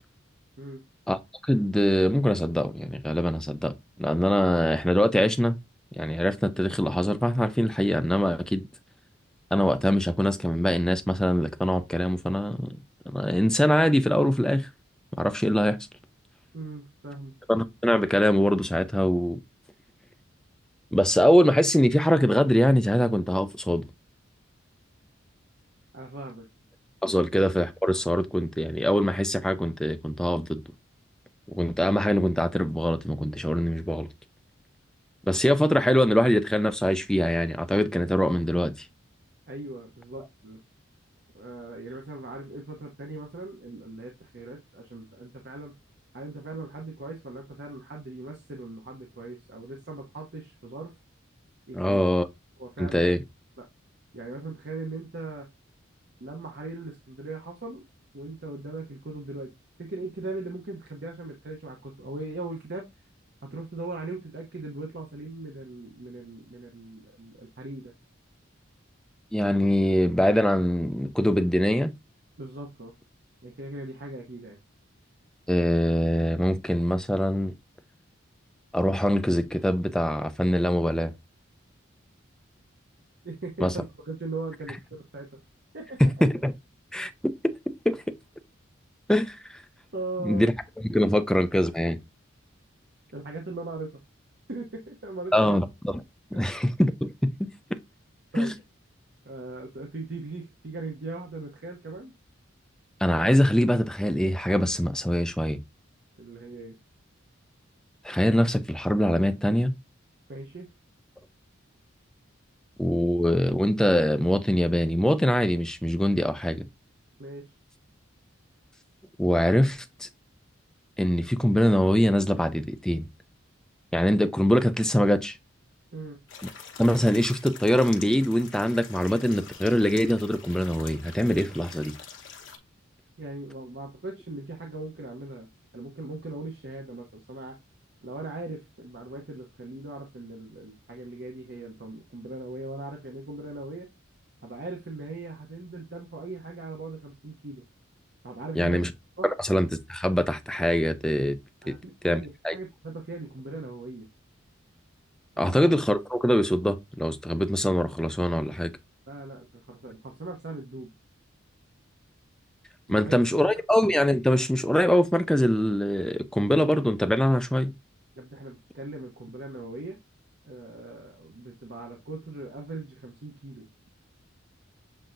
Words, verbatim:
مم. اعتقد ممكن اصدقه، يعني غالبا هصدقه، لان انا احنا دلوقتي عشنا، يعني عرفنا التاريخ اللي حصل فاحنا عارفين الحقيقه، انما اكيد انا وقتها مش هكون اذكى من باقي الناس مثلا اللي اقتنعوا بكلامه، فانا انا انسان عادي في الاول وفي الاخر، ما اعرفش ايه اللي هيحصل. مم. فاهم. انا مقتنع بكلامه برضه ساعتها و... بس اول ما احس ان في حركه غدر يعني ساعتها كنت هقف قصاده. انا فاهمك. حصل كده في حوار السعارات، كنت يعني اول ما احس بحاجه كنت كنت هقف ضده، وكنت اهم حاجه اني كنت اعترف بغلطي، ما كنتش اقول اني مش بغلط. بس هي فتره حلوه ان الواحد يتخيل نفسه عايش فيها، يعني اعتقد كانت اروق من دلوقتي. ايوه بالظبط. آه يعني مثلا عارف ايه الفتره التانيه مثلا اللي هي التخييرات، عشان انت فعلا، هل انت فعلا حد كويس ولا انت فعلا حد بيمثل انه حد كويس، او لسه ما اتحطش في ظرف يخليه اه. هو انت فعلا. ايه؟ لا. يعني مثلا تخيل ان انت لما حريق الاسكندريه حصل وانت قدامك الكتب دلوقتي، تفتكر ايه الكتاب اللي ممكن تخبيه عشان ما يتخانقش مع الكتب، او ايه اول كتاب هتروح تدور عليه وتتاكد انه يطلع سليم من ال من ال من ال الحريق ده؟ يعني بعيدا عن الكتب الدينيه، بالظبط اه. يعني كده كده دي حاجه اكيده يعني. آه، ممكن مثلا اروح انقذ الكتاب بتاع فن اللامبالاه ما مثلا. اعتقدش ان هو كان الكتاب ساعتها. دي اه. الحاجة اللي ممكن افكر انقذها يعني. الحاجات اللي انا قريتها. انا قريتها اه كتير. بالظبط. طيب. آه في في في في كانت دي واحده نتخيل كمان. انا عايز اخليك بقى تتخيل ايه حاجه بس مأساويه شويه. اللي هي ايه؟ تخيل نفسك في الحرب العالميه الثانيه، ماشي. و... وانت مواطن ياباني، مواطن عادي مش مش جندي او حاجه، ماشي. وعرفت ان في قنبله نوويه نازله بعد دقيقتين. يعني انت القنبله كانت لسه ما جاتش، مم. انت مثلا ايه شفت الطياره من بعيد وانت عندك معلومات ان الطياره اللي جايه دي هتضرب قنبله نوويه، هتعمل ايه في اللحظه دي؟ يعني ما ما اعتقدش ان في حاجه ممكن اعملها. انا ممكن ممكن اقول الشهاده مثلا، أصل انا لو انا عارف المعلومات اللي تخليني اعرف ان ال- الحاجه اللي جايه دي هي القم- قنبله نوويه، وانا عارف يعني ايه قنبله نوويه، هبقى عارف ان هي هتنزل تنفع اي حاجه على بعد خمسين كيلو. هبقى عارف يعني مش هتفكر بالظبط. مثلا تستخبى تحت حاجه ت... ت... ت- اكيد تعمل مفيش حاجه حاجه؟ تتخبى فيها، دي قنبله نوويه. اعتقد الخرطوم كده بيصدها لو استخبيت مثلا ورا خرسانه ولا حاجه. لا لا، الخرسانه الخرسانة نفسها بتدوب. ما انت مش قريب قوي، يعني انت مش مش قريب قوي في مركز ال- القنبله برضو، انت بعيد عنها شويه. يا ابني احنا بنتكلم القنبله النوويه آه، بتبقى على قطر افريج خمسين كيلو.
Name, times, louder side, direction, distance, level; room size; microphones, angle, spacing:
voice 1, 1.4-3.7 4.0-5.6 6.0-8.7 9.5-12.7 13.1-14.7 15.2-15.8 17.5-19.4 20.9-23.8 27.0-30.6 31.5-34.1 35.3-38.9 51.7-52.3 52.8-53.2 69.3-71.9 75.5-77.5 78.7-81.1 83.6-83.7 86.0-86.5 86.9-88.0 89.1-89.6 90.2-90.5 90.9-92.0 95.3-96.0 96.3-97.5 98.4-98.5 103.0-105.6 108.0-109.7 112.8-116.6 119.2-120.1 121.0-123.0 123.9-125.4 126.8-131.9 148.6-148.9 149.2-151.4 151.7-151.8 152.0-152.6 155.4-158.7 162.9-167.7, equal, 5° left, 0.3 m, -23 dB
voice 2, 16.5-17.3 25.9-26.5 39.5-40.6 41.3-45.7 46.1-50.9 51.7-52.0 52.6-53.1 53.6-53.7 54.1-55.5 56.2-57.8 58.1-59.5 59.8-62.9 63.4-67.9 72.4-72.9 73.4-74.6 83.2-85.4 85.7-86.1 89.9-90.5 91.1-91.2 93.1-93.9 94.5-95.6 96.3-96.4 98.3-98.5 99.2-102.1 106.2-106.8 110.3-110.7 117.2-117.5 125.9-126.2 133.2-135.5 135.7-137.6 138.0-143.9 144.4-147.6 148.2-148.8 149.2-149.3 151.6-154.1 155.5-155.6 159.1-160.9 162.9-163.1 168.2-170.0 170.4-173.9, right 2 dB, 55° right, 0.8 m, -39 dB
sound 1, 126.3-132.6, left 6 dB, 70° left, 1.1 m, -45 dB
7.4 x 2.7 x 2.5 m
head